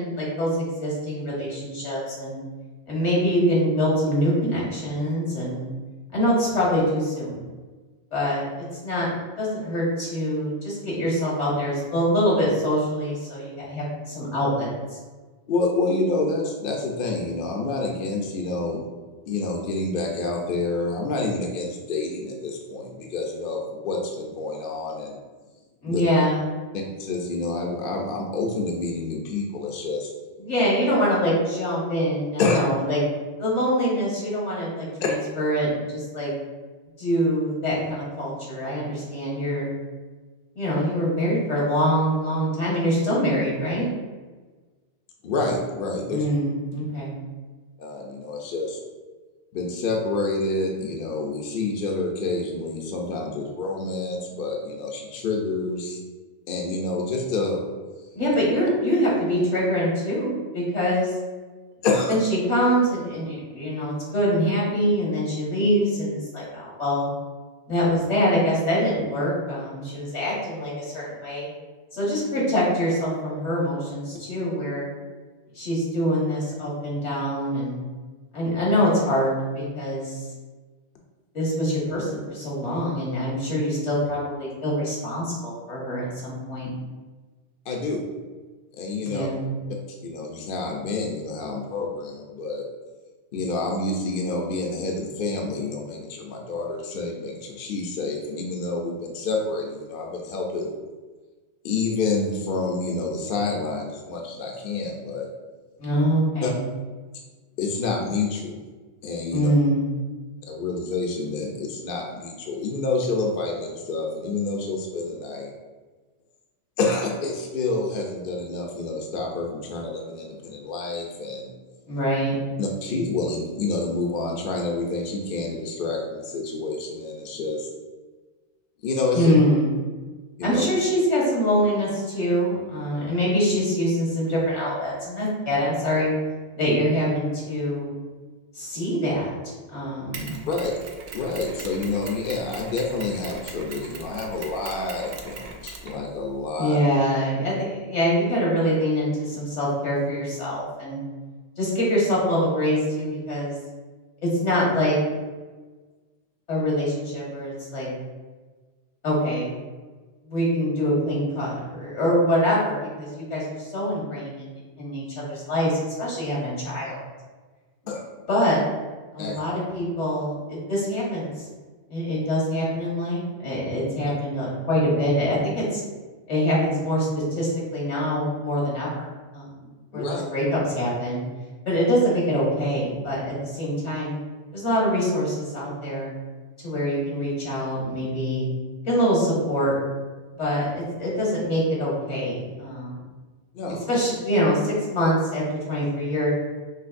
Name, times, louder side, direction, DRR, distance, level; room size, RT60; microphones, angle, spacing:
voice 1, 0.0-2.4 2.9-5.6 6.1-7.4 8.1-9.1 9.4-14.7 25.8-26.4 30.4-33.0 33.4-36.3 37.0-39.7 40.6-43.9 46.1-47.1 58.2-61.1 62.1-67.1 67.7-71.5 71.9-74.9 75.5-77.8 78.3-80.2 81.3-86.7 89.0-89.4 105.8-106.6 109.3-109.9 121.9-122.4 129.1-129.7 130.4-136.1 136.6-137.9 138.5-139.3 139.7-140.3 146.6-151.0 151.6-153.5 154.2-155.0 156.5-157.9 159.0-159.6 160.3-164.3 164.8-167.0 168.3-168.6 169.1-171.3 171.9-175.8 176.3-179.0 179.3-179.5 179.9-181.2 181.7-184.2 184.5-186.1 186.6-188.5 188.9-189.8 190.4-193.0 193.9-196.3, equal, 85° left, -6 dB, 1.8 m, -24 dB
voice 2, 15.5-18.8 19.3-25.2 25.9-26.0 26.7-30.1 32.4-32.6 35.0-35.1 45.2-46.3 47.8-48.8 49.5-56.0 56.5-57.6 61.8-62.2 87.7-88.0 88.7-89.3 90.0-92.6 93.3-100.7 101.6-105.3 106.4-106.5 107.6-108.6 109.0-109.5 110.5-115.5 116.8-121.5 122.6-127.7 128.8-129.3 130.4-130.7 140.5-140.7 141.1-146.8 167.9-168.0 169.2-169.4 179.9-180.2 193.5-193.8, left 3 dB, 60° left, 0 dB, 0.7 m, -28 dB
Mechanisms, 140.1-146.5, right 4 dB, 80° right, 0.9 m, -40 dB
5.7 x 3.1 x 2.5 m, 1.3 s
omnidirectional pair, 1.2 m